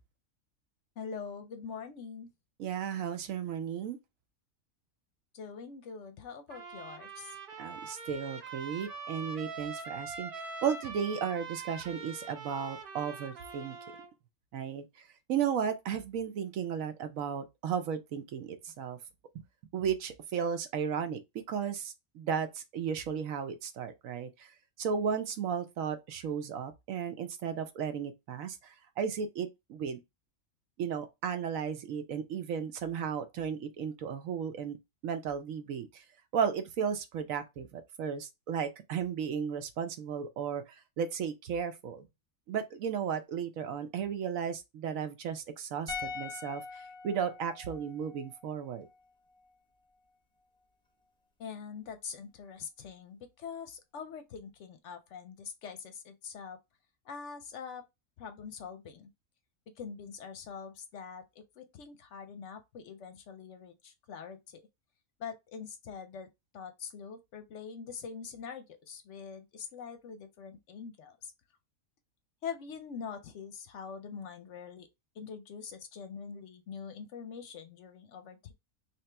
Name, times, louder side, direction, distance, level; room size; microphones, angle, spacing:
voice 1, 1.0-2.3 5.3-7.4 51.4-56.6 57.0-57.8 58.2-59.1 59.7-64.6 65.2-66.3 66.5-71.3 72.4-74.9 75.1-78.5, left 6 dB, 65° left, 0.8 m, -44 dB
voice 2, 2.6-4.0 7.6-10.3 10.6-13.8 14.5-19.0 19.7-21.2 21.5-24.5 24.8-30.0 30.8-34.8 35.0-36.0 36.3-42.0 42.5-48.9, right 7 dB, 75° right, 1.0 m, -34 dB
Trumpet, 6.5-14.1, right 4 dB, 45° right, 0.8 m, -43 dB
sound 1, 45.9-49.1 49.3-49.5, left 5 dB, 5° left, 0.6 m, -43 dB
3.4 x 2.9 x 3.3 m
omnidirectional pair, 1.5 m